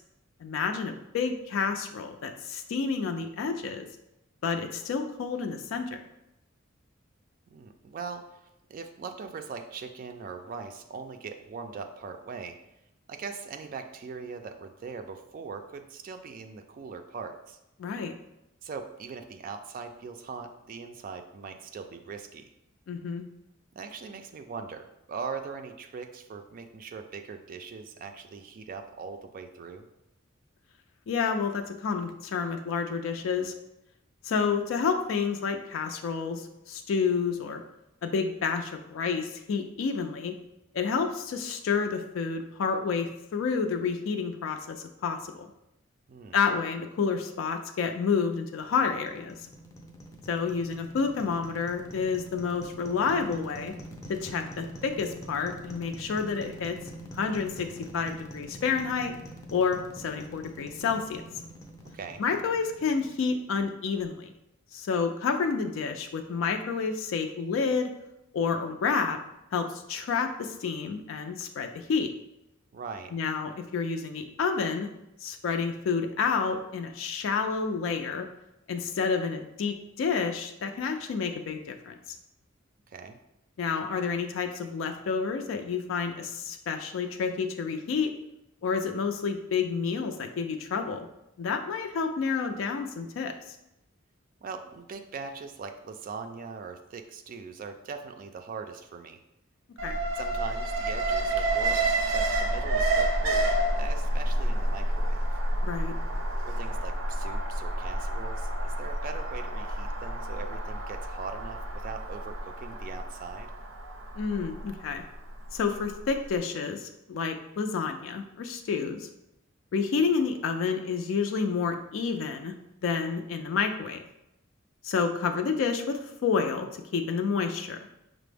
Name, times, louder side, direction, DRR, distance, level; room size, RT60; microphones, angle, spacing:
voice 1, 0.4-3.9 4.4-6.0 17.8-18.1 22.9-23.2 31.1-33.5 34.2-37.6 38.0-40.3 40.7-45.5 46.3-49.4 50.3-53.7 54.1-56.8 57.2-57.7 57.9-59.1 59.5-61.2 62.2-64.3 64.7-67.9 68.3-69.2 69.5-72.1 73.1-74.9 75.2-78.3 78.7-81.9 83.6-88.1 88.6-91.1 91.4-93.6 99.8-100.0 105.6-106.0 114.1-115.0 115.5-119.1 119.7-122.5 122.8-124.0 124.8-126.7 126.9-127.8, left 5 dB, 75° left, 5 dB, 0.3 m, -29 dB
voice 2, 7.5-8.4 8.7-12.6 13.1-17.6 18.6-22.5 23.7-29.9 46.1-46.4 61.9-62.2 72.7-73.1 82.9-83.2 94.4-99.2 100.2-105.2 106.5-113.5, right 5 dB, 45° right, 6 dB, 0.3 m, -41 dB
sound 1, 48.3-63.5, right 1 dB, 15° left, 0.5 m, -45 dB
Alarm, 99.8-115.9 116.2-116.3, right 1 dB, 90° right, 0.6 m, -29 dB
5.7 x 2.0 x 3.3 m, 0.87 s
head